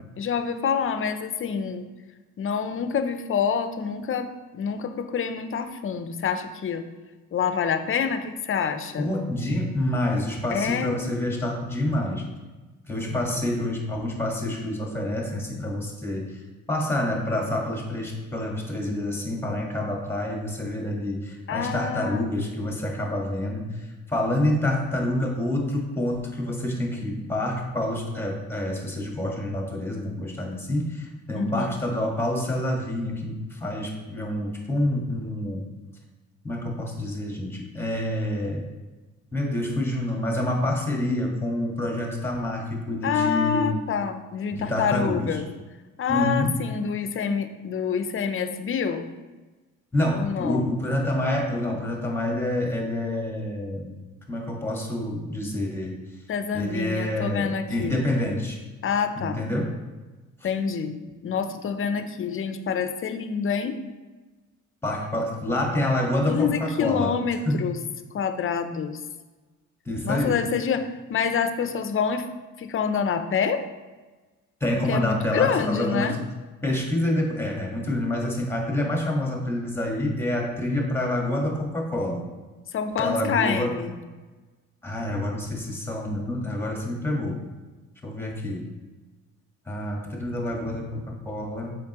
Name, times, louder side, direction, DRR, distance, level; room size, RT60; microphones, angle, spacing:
voice 1, 0.2-1.9 2.4-6.9 7.3-9.1 10.5-11.0 21.5-22.3 31.3-31.8 43.0-45.5 46.0-49.1 50.1-50.7 56.3-58.0 58.8-59.4 60.4-61.0 61.2-63.8 66.2-67.8 68.1-69.0 70.0-72.3 72.6-73.6 74.9-76.2 82.7-83.9, left 6 dB, 45° left, 9 dB, 0.6 m, -27 dB
voice 2, 9.0-12.2 12.9-16.4 16.7-35.6 36.4-38.7 39.3-43.7 44.5-45.4 46.1-46.5 49.9-53.9 54.3-56.0 56.5-58.6 59.1-59.8 64.8-67.1 67.4-67.6 69.8-70.4 74.6-76.2 76.6-82.2 83.0-83.8 84.8-87.4 88.0-88.7 89.7-91.7, left 1 dB, 10° left, 0 dB, 1.5 m, -27 dB
7.2 x 5.1 x 3.0 m, 1.2 s
cardioid pair, 90°, 30 cm